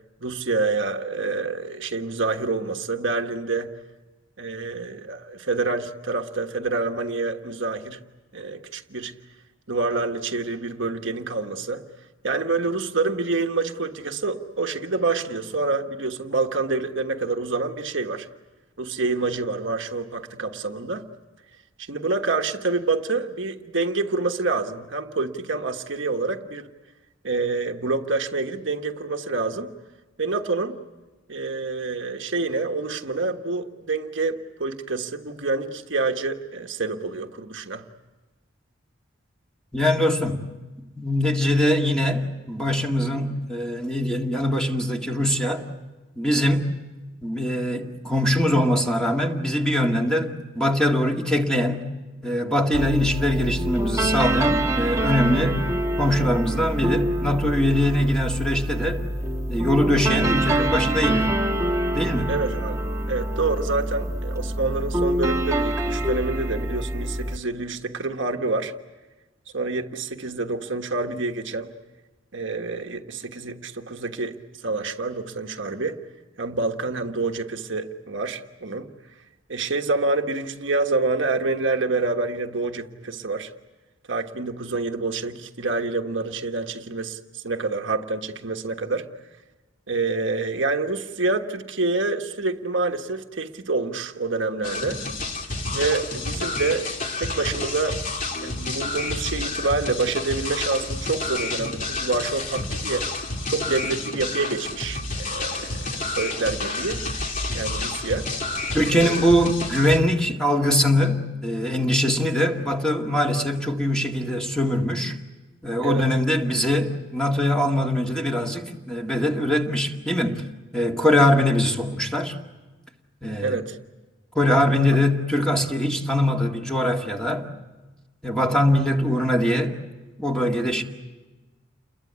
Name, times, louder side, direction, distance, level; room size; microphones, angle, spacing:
voice 1, 0.2-3.7 4.4-8.0 8.3-9.1 9.7-11.8 12.2-18.3 18.8-21.0 21.9-26.7 27.2-29.8 30.2-30.8 31.3-37.8 62.3-62.8 63.1-68.7 69.5-71.7 72.3-74.4 74.6-76.0 76.4-78.9 79.5-83.5 84.1-89.1 89.9-95.0 95.7-96.9 97.2-98.0 98.4-103.1 103.5-107.0 107.5-108.3 108.9-109.2 115.8-116.0 123.4-123.8, right 3 dB, 65° right, 1.4 m, -27 dB
voice 2, 39.7-40.5 41.0-45.7 46.2-46.7 47.2-51.9 52.2-55.6 56.0-59.0 59.5-61.3 61.9-62.3 108.7-115.2 115.6-120.4 120.7-122.4 123.2-123.6 124.4-127.5 128.2-129.8 130.2-130.8, left 1 dB, 5° left, 2.1 m, -22 dB
sound 1, 52.7-67.4, right 1 dB, 15° right, 1.3 m, -25 dB
sound 2, 94.6-110.0, left 2 dB, 45° left, 2.6 m, -30 dB
29.5 x 22.0 x 8.3 m
head